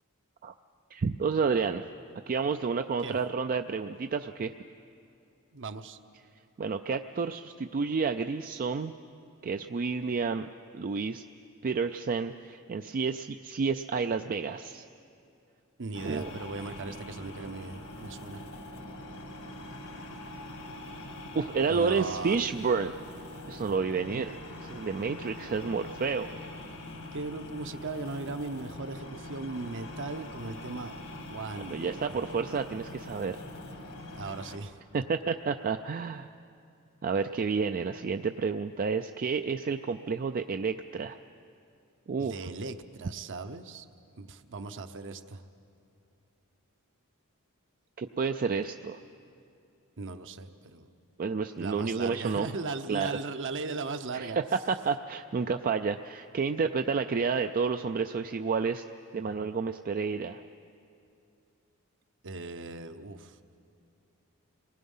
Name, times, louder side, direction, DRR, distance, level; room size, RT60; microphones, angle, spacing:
voice 1, 0.9-1.8 2.3-4.5 6.6-8.9 9.4-10.5 10.7-11.2 11.6-14.8 16.0-16.3 21.3-22.9 23.5-26.3 31.7-33.4 34.9-36.3 37.0-41.2 42.1-42.4 48.0-49.0 51.2-52.5 52.9-53.1 54.1-58.8 59.1-60.4, right 5 dB, 40° right, 7 dB, 0.4 m, -30 dB
voice 2, 5.5-6.0 15.8-18.4 21.7-22.4 27.1-32.1 34.1-34.8 42.2-43.9 44.2-45.4 50.0-50.9 51.6-54.4 62.2-63.4, right 3 dB, 60° right, 8 dB, 0.9 m, -38 dB
machine ambience, 15.9-34.6, left 1 dB, 70° left, 1.9 m, -43 dB
25.5 x 19.5 x 5.5 m, 2.6 s
head